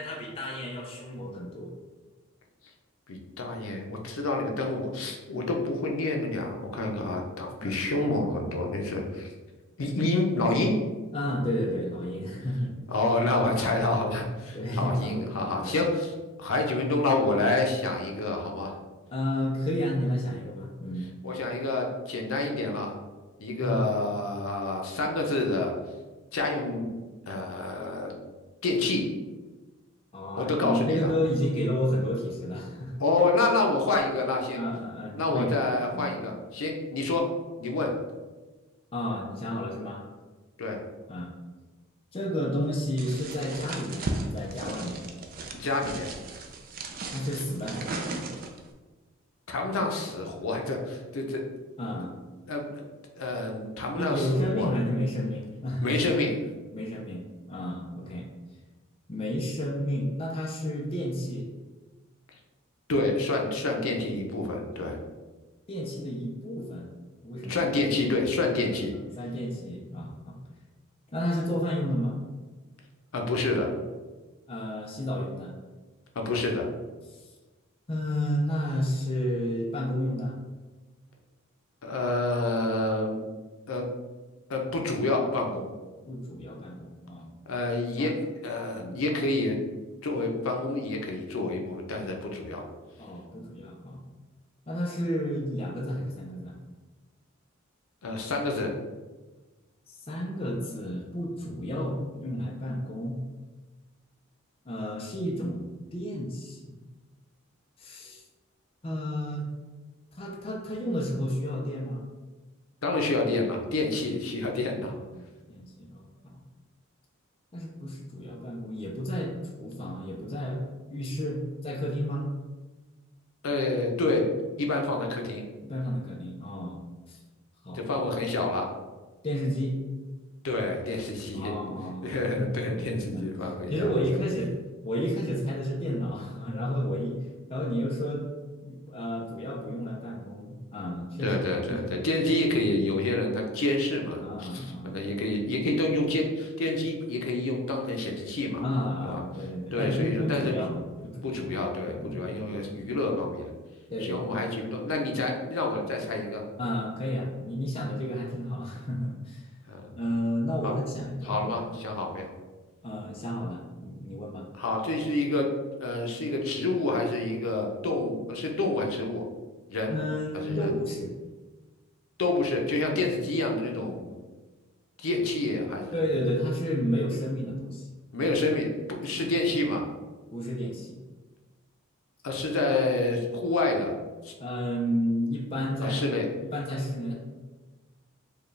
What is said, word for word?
它比大雁要凶猛很多。比大雁，我知道那个，但我我都不会念呀。我看看啊，它比凶猛很多，那是鹰老鹰。嗯，对对对，老鹰。哦，那我猜到了，老鹰，好好行，还有几分钟了，我来想一个，好吧？嗯，可以啊，你来想一个吧。嗯。我想一个简单一点了，一个三个字的家用呃电器，我都告诉你了。那个已经给了我很多提示了。哦，那那我换一个，那行，那我再换一个，行，你说，你问。啊，你想好了是吧？对。嗯，这个东西是在家里面还是在家外面？家里面。那是死的还是活的？谈不上死活，这这这。嗯。呃呃，谈不上死活。有生命还是没生命？没生命。没生命。啊 ，OK， 没生命，那它是电器。对，算算电器一部分，对。电器的一部分。算电器，对，算电器。算电器啊啊，那它是做饭用的吗？啊，不是的。呃，洗澡用的。啊，不是的。嗯，那是办公用的。呃呃呃，不主要办公。不主要办公啊。呃，也呃也可以作为办公，也可以作为一部分，但是不主要。哦，不主要啊。那它是两个字还是三个字？呃，三个字。三个字，不主要用来办公。呃，是一种电器。呃，它它它用的时候需要电吗？当然需要电了，电器需要电的。电器啊，但是不是主要办公，也不在厨房，也不在浴室，在客厅吗？呃，对，一般放在客厅。一般放在客厅哦。好。这范围很小了。电视机。对，电视机。哦。对，电视机范围。其实我一开始我一开始猜的是电脑，然后我一然后你又说呃主要不用来办公啊。对对对对，电视机也可以，有些人他监视嘛，那也可以也可以都用监电视机，也可以用当成显示器嘛。啊对。对，所以说但是不主要，对，不主要，因为是娱乐方面。行，我们还举个，那你再让我再猜一个。嗯，可以啊，你你想的这个还挺好。嗯，那我再想一个。好了吗？想好没有？呃，想好了，你问吧。好，这是一个呃，是一个植物还是一个动物？是动物还是植物？人还是人？都不是。都不是，就像电视机一样的那种电器还是？对对对，它是没有生命的东西。没有生命，不是电器吗？不是电器。啊，是在户外的。嗯，一般在室内。一般在室内。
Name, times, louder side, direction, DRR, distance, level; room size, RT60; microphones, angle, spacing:
voice 1, 0.0-1.7 7.6-7.8 11.1-12.8 14.5-15.9 19.1-21.1 23.6-23.9 30.1-33.0 34.5-35.6 35.9-36.1 38.9-40.0 41.1-41.3 42.1-45.1 47.1-48.3 51.8-52.1 54.0-55.9 56.7-58.3 59.1-61.5 65.7-66.9 67.2-67.6 69.2-70.4 71.1-72.2 74.5-75.5 77.1-77.2 77.9-80.4 86.1-87.3 87.9-88.1 88.7-89.0 93.0-94.0 94.7-96.6 99.9-103.2 104.7-105.7 105.9-106.8 107.8-108.2 108.8-109.5 110.1-112.1 115.0-116.4 117.5-119.3 119.6-120.6 120.9-122.3 125.6-126.8 127.1-127.2 127.6-127.8 129.2-129.8 131.3-133.3 133.7-134.5 134.8-138.3 138.6-141.3 141.7-142.3 144.2-145.0 148.6-151.4 151.9-152.5 153.9-154.3 156.6-159.5 160.0-161.5 162.8-164.5 169.9-171.1 172.9-173.1 175.9-177.9 179.1-179.3 180.3-181.0 184.4-186.0 186.4-187.1, equal, 25° left, -1 dB, 0.5 m, -31 dB
voice 2, 3.1-9.3 9.8-10.8 12.9-16.1 16.4-18.7 21.2-22.9 23.4-25.7 26.3-26.9 27.3-28.1 28.6-29.1 30.4-31.1 33.0-34.6 35.1-37.2 37.6-38.0 40.6-40.8 45.5-46.1 49.5-51.4 51.9-52.0 52.4-52.8 53.2-54.7 55.8-56.4 62.9-65.0 67.5-68.9 73.1-73.7 76.2-76.7 81.8-83.2 83.7-83.9 84.5-85.7 87.5-89.6 90.0-92.6 98.0-98.7 112.8-114.9 123.4-124.3 124.6-125.4 127.7-128.7 130.4-131.5 132.0-133.8 141.2-148.6 149.0-149.2 149.7-150.5 151.2-153.5 154.0-156.4 159.7-159.9 160.6-160.7 161.2-162.3 164.6-165.5 165.8-169.2 169.7-170.0 170.4-170.7 172.2-174.2 175.0-175.9 178.1-179.8 182.2-183.9 184.2-184.3 185.8-186.3, left 2 dB, 85° left, 2 dB, 0.6 m, -28 dB
sound 1, 43.0-48.7, right 2 dB, 45° right, 0.4 m, -36 dB
4.7 x 2.3 x 3.2 m, 1.2 s
head